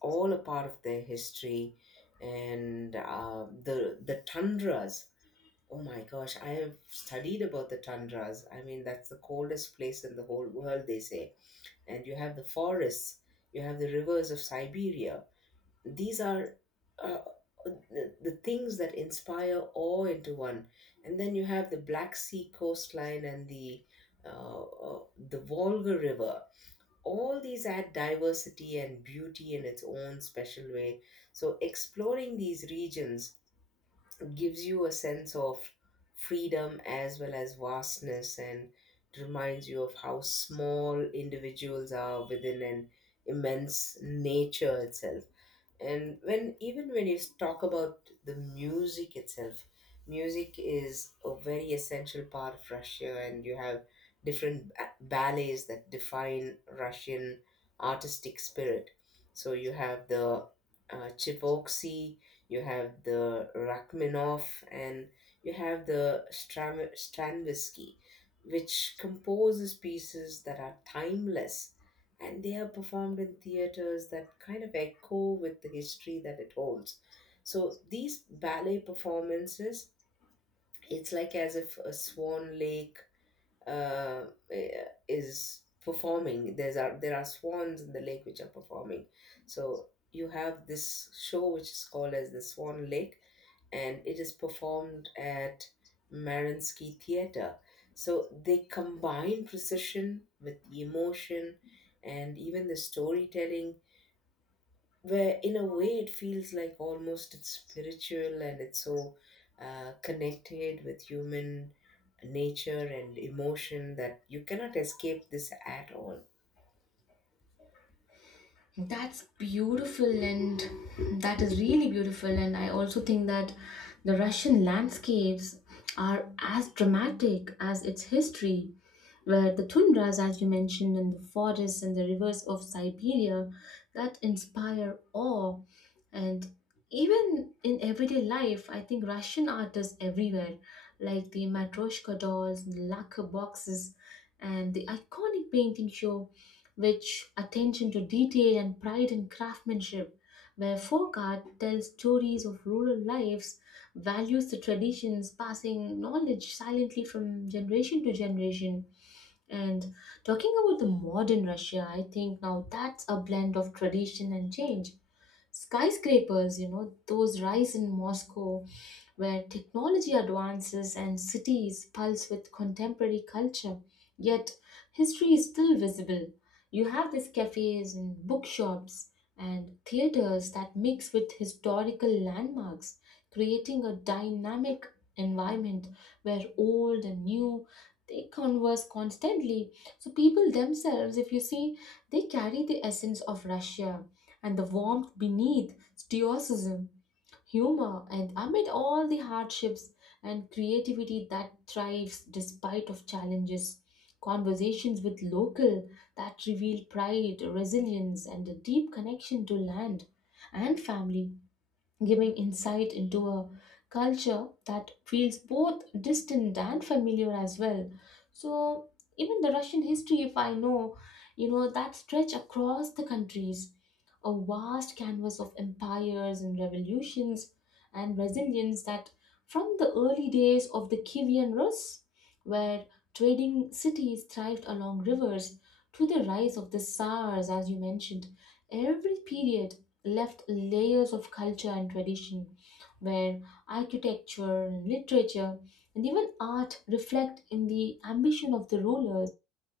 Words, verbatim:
all a part of their history. And uh, the the tundras. Oh my gosh, I have studied about the tundras. I mean, that's the coldest place in the whole world, they say. And you have the forests, you have the rivers of Siberia. These are uh, the, the things that inspire awe into one. And then you have the Black Sea coastline and the uh, uh, the Volga River. All these add diversity and beauty in its own special way. So exploring these regions gives you a sense of freedom as well as vastness, and it reminds you of how small individuals are within an immense nature itself. And when even when you talk about the music itself, music is a very essential part of Russia, and you have different ba- ballets that define Russian artistic spirit. So you have the uh, Chivoksy, you have the Rachmaninoff, and you have the Stram- Stravinsky, which composes pieces that are timeless, and they are performed in theaters that kind of echo with the history that it holds. So these ballet performances, it's like as if a Swan Lake uh, eh, is performing. There's are there are swans in the lake which are performing. So you have this show which is called as the Swan Lake, and it is performed at Marinsky Theatre. So they combine precision with emotion and even the storytelling, where in a way it feels like almost it's spiritual, and it's so uh, connected with human nature and emotion that you cannot escape this at all. That's beautiful, and that is really beautiful. And I also think that the Russian landscapes are as dramatic as its history, where the tundras, as you mentioned, and the forests and the rivers of Siberia that inspire awe. And even in everyday life, I think Russian art is everywhere, like the Matryoshka dolls, the lacquer boxes, and the iconic painting show, which attention to detail and pride in craftsmanship, where folk art tells stories of rural lives, values the traditions, passing knowledge silently from generation to generation. And talking about the modern Russia, I think now that's a blend of tradition and change. Skyscrapers, you know, those rise in Moscow where technology advances and cities pulse with contemporary culture. Yet history is still visible. You have these cafes and bookshops and theaters that mix with historical landmarks, creating a dynamic environment where old and new they converse constantly. So people themselves, if you see, they carry the essence of Russia and the warmth beneath stoicism, humor, and amid all the hardships and creativity that thrives despite of challenges. Conversations with local that reveal pride, resilience, and a deep connection to land and family, giving insight into a culture that feels both distant and familiar as well. So, even the Russian history, if I know, you know, that stretch across the countries, a vast canvas of empires and revolutions and resilience that from the early days of the Kievan Rus, where trading cities thrived along rivers, to the rise of the Tsars, as you mentioned, every period left layers of culture and tradition, where architecture, literature, and even art reflect in the ambition of the rulers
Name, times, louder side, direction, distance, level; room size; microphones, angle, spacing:
voice 1, 0.0-5.0 5.7-13.1 13.5-15.2 15.8-16.6 17.0-26.7 27.0-33.3 34.2-35.7 36.2-38.7 39.1-42.9 43.3-47.9 48.2-49.6 50.1-57.4 57.8-58.8 59.4-60.5 60.9-65.1 65.4-71.7 72.2-79.8 80.8-83.0 83.7-89.9 90.1-95.7 96.1-103.8 105.0-111.7 112.2-116.2, left 2 dB, 35° left, 0.8 m, -36 dB
voice 2, 118.8-128.8 129.0-135.6 136.1-136.5 136.9-146.5 146.8-150.1 150.3-165.0 165.7-173.8 174.2-176.3 176.7-179.0 179.4-182.9 183.3-184.8 185.2-194.1 194.4-195.8 196.1-196.9 197.5-203.7 204.2-210.0 210.4-211.5 212.0-213.6 213.9-218.9 219.2-223.7 224.2-227.4 227.9-229.0 229.5-232.0 232.4-232.8 233.1-235.6 235.9-238.3 238.7-239.8 240.0-245.7 245.9-249.3, left 5 dB, 70° left, 1.0 m, -31 dB
3.9 x 2.8 x 2.6 m
supercardioid pair, 85°, 0 cm